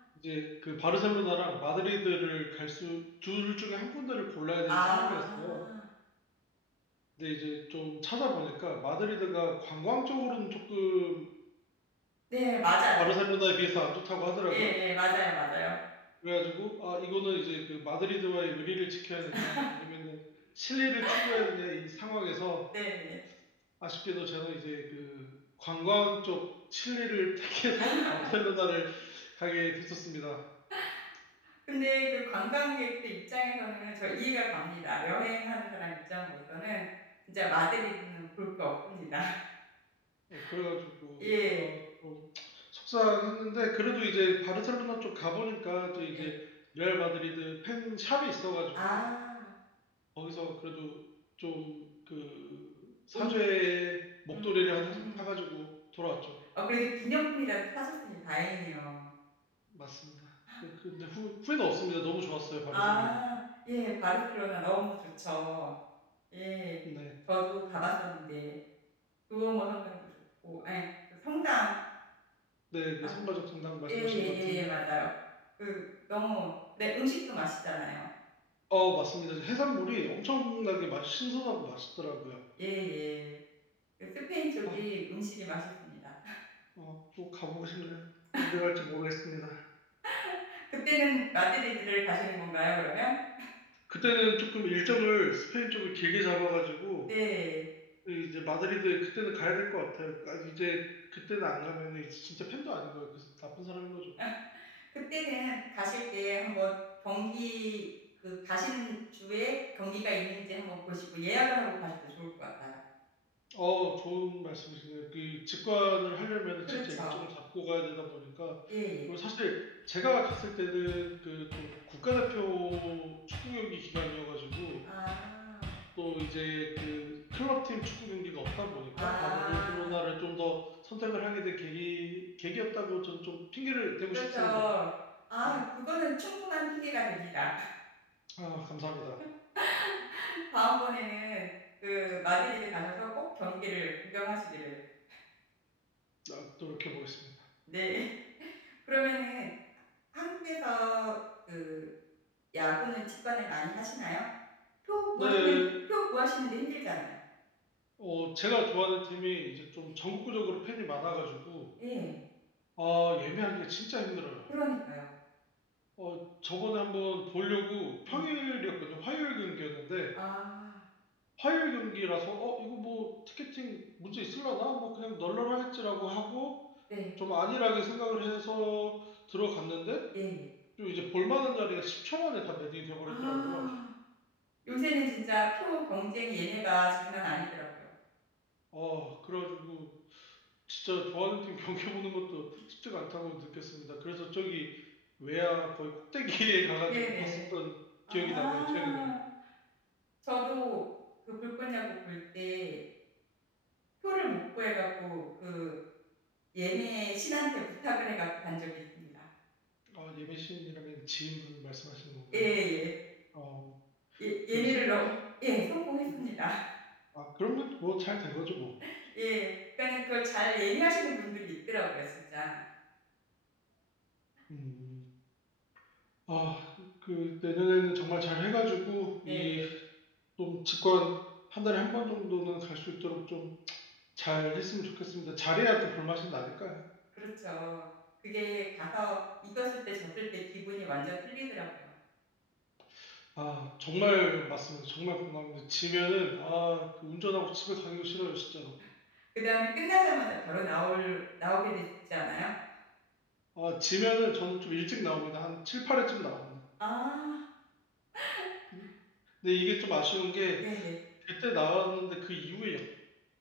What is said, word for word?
이제 그 바르셀로나랑 마드리드를 갈 수 둘 중에 한 군데를 골라야 되는 상황이었어요. 아. 근데 이제 좀 찾아보니까 마드리드가 관광적으로는 조금 네, 맞아요. 바르셀로나에 비해서 안 좋다고 하더라고요. 예예. 맞아요, 맞아요. 그래 가지고 '아 이거는 이제 그 마드리드와의 의리를 지켜야 되냐 아니면은 실리를 추구해야 되냐.' 이 상황에서 네네. 아쉽게도 저는 이제 그 관광 쪽 칠리를 택해서 바르셀로나를 가게 됐었습니다. 근데 그 관광객들 입장에서는 저 이해가 갑니다. 여행하는 사람 입장으로서는 진짜 마드리드는 볼 거 없습니다. 예 그래 가지고 예. 어 좀 속상했는데 그래도 이제 바르셀로나 쪽 가 보니까 또 네. 이제 레알 마드리드 팬샵이 있어 가지고 아. 거기서 그래도 좀 그 음. 사죄의 목도리를 한 사 음. 가지고 돌아왔죠. 아 그래도 기념품이라도 사셨으니 다행이네요. 맞습니다. 그 근데 후 후회는 없습니다. 너무 좋았어요 바르셀로나. 아 예. 바르셀로나 너무 좋죠. 예. 네. 저도 가 봤었는데 두오모 성당도 좋고 예 그 성당 네 그 아 성가족 성당 말씀하신 것 예예예. 같은데 맞아요. 그 너무 네 음식도 맛있잖아요. 어 맞습니다. 해산물이 엄청나게 맛 신선하고 맛있더라고요. 예예. 그 스페인 아. 쪽이 음식이 맛있습니다. 어 또 가 보고 싶네요. 언제 갈지 모르겠습니다. 그때는 마드리드를 가시는 건가요 그러면? 그때는 쪼끔 일정을 스페인 쪽을 길게 잡아 가지고 네. 그 이제 마드리드에 그때는 가야 될 것 같아요. 아 이제 그때는 안 가면은 이제 진짜 팬도 아닌 거예요. 그래서 나쁜 사람인 거죠. 그때는 가실 때 한번 경기 그 가시는 주에 경기가 있는지 한번 보시고 예약을 하고 가셔도 좋을 것 같아요. 어 좋은 말씀이시네요. 그 직관을 하려면은 진짜 일정을 그렇죠. 잡고 가야 되다 보니까 그리고 예. 사실 제가 갔을 때는 그 좀 국가대표 축구 경기 기간이어 가지고 아. 또 이제 그 클럽팀 축구 경기가 없다 보니까 아. 바르셀로나를 좀 더 선택을 하게 된 계기 계기였다고 저는 좀 핑계를 대고 그렇죠. 싶습니다. 아 그거는 충분한 핑계가 됩니다. 아 감사합니다. 다음번에는 그 마드리드 가셔서 꼭 경기를 구경하시기를. 아 노력해 보겠습니다. 네. 그러면은 한국에서 그 야구는 직관을 많이 하시나요? 표 구하시는 네. 표 구하시는데 힘들잖아요. 어 제가 좋아하는 팀이 이제 좀 전국구적으로 팬이 많아 가지고 예. 아 예매하기가 진짜 힘들어요. 그러니까요. 어 저번에 한번 보려고 음. 평일이었거든요. 화요일 경기였는데 아. 화요일 경기라서 '어 이거 뭐 티켓팅 문제 있을라나? 뭐 그냥 널널하겠지.'라고 하고 네. 좀 안일하게 생각을 해서 들어갔는데 예. 좀 이제 볼 만한 자리가 십 초 만에 다 매진이 돼 버리더라고요. 아. 요새는 진짜 표 경쟁 예매가 장난 아니더라고요. 어 그래 가지고 진짜 좋아하는 팀 경기 보는 것도 쉽지가 않다고 느꼈습니다. 그래서 저기 외야 거의 꼭대기에 가 가지고 네네. 봤었던 기억이 나네요 최근에. 아. 저도 그 불꽃 야구 볼 때 표를 못 구해 갖고 그 예매 신한테 부탁을 해 갖고 간 적이 있습니다. 아 예매 신이라면 지인분 말씀하시는 건가요? 예예. 어. 예 예매를 그래서 넣 예 성공했습니다. 아 그러면 뭐 잘 된 거죠 뭐. 예. 그러니까는 그걸 잘 예매하시는 분들이 있더라고요 진짜. 음. 아 그 내년에는 정말 잘 해 가지고 이 네네. 좀 직관 한 달에 한 번 정도는 갈 수 있도록 좀 잘 했으면 좋겠습니다. 잘해야 또 볼맛이 나니까요. 그렇죠. 그게 가서 이겼을 때 졌을 때 기분이 완전 틀리더라고요. 아 정말 맞습니다. 정말 공감합니다. 지면은 아 그 운전하고 집에 가기도 싫어요 진짜로. 그다음에 끝나자마자 바로 나올 나오게 되지 않아요? 아 지면은 저는 좀 일찍 나옵니다. 한 칠팔 회쯤 나옵니다. 아. 음 근데 이게 좀 아쉬운 게 네네. 그때 나왔는데 그 이후에 역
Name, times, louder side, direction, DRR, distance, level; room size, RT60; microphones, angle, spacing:
voice 1, 0.2-5.6 7.2-11.3 13.0-14.7 16.2-20.2 20.6-22.6 23.8-26.4 26.7-30.4 40.3-42.2 42.5-46.5 46.7-49.0 50.2-51.0 51.4-54.0 54.3-55.7 55.9-56.4 59.7-60.3 60.6-63.1 66.8-67.1 72.7-74.7 78.7-82.4 84.7-84.8 86.8-88.0 88.4-89.6 93.9-97.1 98.1-100.8 101.1-104.1 113.5-118.6 119.1-119.5 119.9-124.8 126.0-130.6 130.8-134.6 135.4-135.6 138.4-139.2 146.3-147.3 155.2-155.7 158.0-161.7 162.8-164.5 166.0-170.1 171.4-173.1 173.4-176.5 177.2-180.0 180.8-183.6 188.7-190.4 190.7-192.4 192.8-194.7 195.2-197.8 198.1-199.1 209.9-212.5 213.3-213.6 214.5-215.1 217.1-218.7 224.5-225.1 226.3-229.8 230.4-231.1 231.5-233.5 234.2-236.8 242.9-248.7 253.6-256.6 258.7-258.9 259.4-260.9 261.2-262.8, left 2 dB, 35° left, 1 dB, 0.4 m, -34 dB
voice 2, 4.7-5.8 12.3-13.1 14.5-15.8 19.3-19.7 21.0-21.4 22.7-23.2 27.8-28.1 30.7-31.1 31.7-36.8 37.3-39.3 40.3-40.5 41.2-41.6 46.1-46.3 48.7-49.5 53.1-53.3 54.3-54.6 54.9-55.2 56.5-59.1 60.5-60.6 62.7-63.4 63.6-64.9 65.2-65.7 66.3-66.8 67.3-68.5 69.3-70.1 70.4-70.8 71.2-71.7 73.0-73.1 73.9-75.1 75.6-75.8 76.1-76.5 76.8-78.1 82.6-83.4 84.3-86.4 88.3-88.5 90.0-93.5 97.1-97.7 104.2-104.8 105.1-106.7 107.0-107.8 108.2-108.9 109.2-112.8 116.7-117.1 118.7-119.1 124.8-125.7 129.0-130.0 134.1-134.9 135.3-137.7 139.5-141.5 141.8-144.8 145.1-145.2 147.7-148.1 148.4-149.5 150.1-151.1 151.5-151.9 152.5-154.2 154.8-155.6 155.9-157.2 161.8-162.2 164.5-165.1 168.1-168.2 170.1-170.8 176.9-177.1 180.1-180.5 183.0-183.9 184.6-187.9 196.9-197.4 198.1-199.2 200.3-200.8 201.4-202.8 204.0-205.7 206.5-209.2 212.3-212.9 214.2-215.1 215.4-216.7 218.8-219.5 219.8-222.0 222.3-222.6 229.3-229.7 237.2-237.8 238.2-239.2 239.4-239.7 240.0-240.2 240.5-241.9 249.3-251.8 252.1-252.5 256.8-257.4 258.1-258.4 258.8-258.9 260.6-260.9, equal, 50° right, -6 dB, 1.1 m, -34 dB
sound 1, 119.8-119.9 120.3-120.5 120.9-121.1 121.5-121.8 122.1-122.4 122.7-122.9 123.3-123.6 123.9-124.2 124.5-124.8 125.1-125.3 125.6-126.4 126.8-127.5 127.8-128.1 128.4-128.7 129.0-129.2 129.5-129.9, right 2 dB, 30° right, 0.4 m, -43 dB
2.4 x 2.4 x 3.4 m, 0.87 s
head